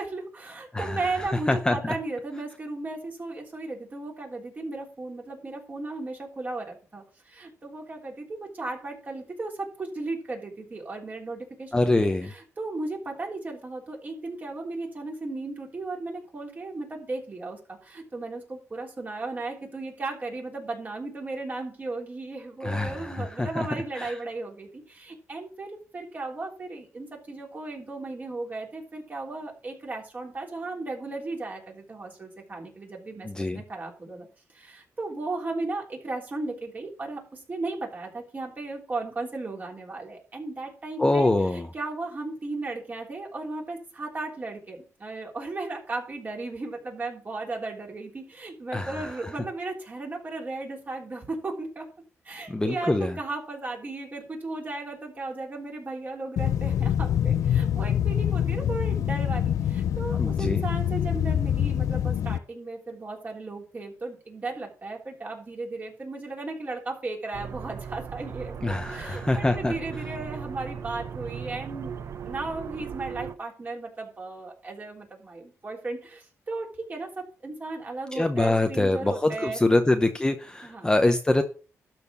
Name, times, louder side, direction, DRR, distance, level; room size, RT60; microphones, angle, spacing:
voice 1, 0.0-34.3 34.5-51.9 52.2-72.0 72.2-79.8 80.6-80.9, right 3 dB, 30° right, 0 dB, 3.5 m, -35 dB
voice 2, 0.7-1.9 11.7-12.3 22.6-23.7 24.0-24.1 33.2-33.6 41.0-41.7 48.7-49.3 52.5-53.2 60.2-60.6 68.6-69.7 78.1-81.4, left 2 dB, 15° left, 6 dB, 0.8 m, -25 dB
sound 1, 56.4-62.4, left 10 dB, 80° left, 0.4 m, -25 dB
sound 2, 67.3-73.3, right 7 dB, 60° right, 0.6 m, -37 dB
12.5 x 4.5 x 6.9 m, 0.37 s
cardioid pair, 110°, 5 cm